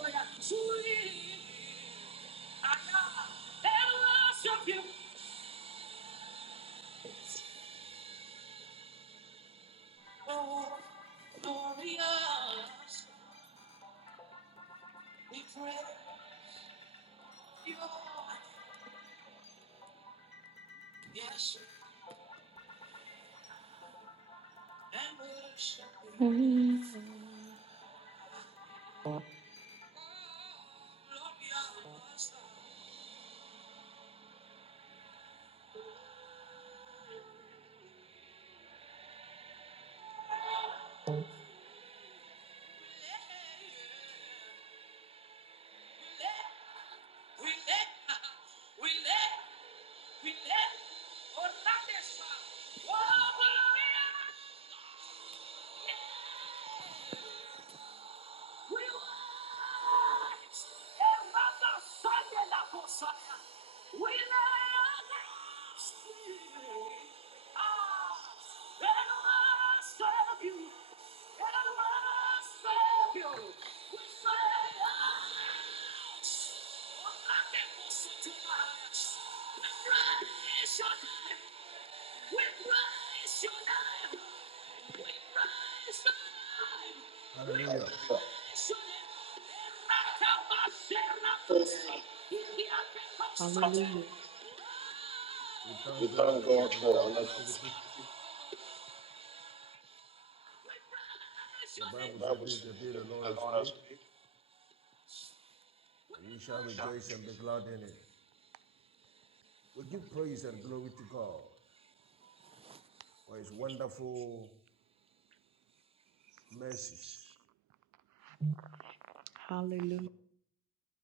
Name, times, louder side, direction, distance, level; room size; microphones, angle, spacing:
voice 1, 0.0-9.9 10.2-11.0 11.3-13.1 15.3-16.8 17.5-19.0 21.1-21.6 22.9-24.0 24.9-28.5 29.0-29.2 30.0-37.6 38.2-100.0 100.4-104.0 105.1-105.3 106.3-107.4 112.6-112.8 117.0-117.2 118.4-118.5 118.8-119.0, right 6 dB, 20° right, 0.8 m, -36 dB
sound 1, 10.0-29.9, left 2 dB, 20° left, 6.0 m, -56 dB
voice 2, 87.3-87.9 95.6-97.1 97.6-97.7 101.8-103.7 106.2-107.9 109.8-111.5 112.2-112.3 113.3-114.5 116.5-117.2, right 7 dB, 45° right, 1.4 m, -43 dB
voice 3, 93.4-94.1 109.9-110.1 111.0-111.1 116.7-116.8 118.2-120.1, right 15 dB, 75° right, 0.6 m, -38 dB
17.5 x 10.5 x 5.2 m
cardioid pair, 90°, 30 cm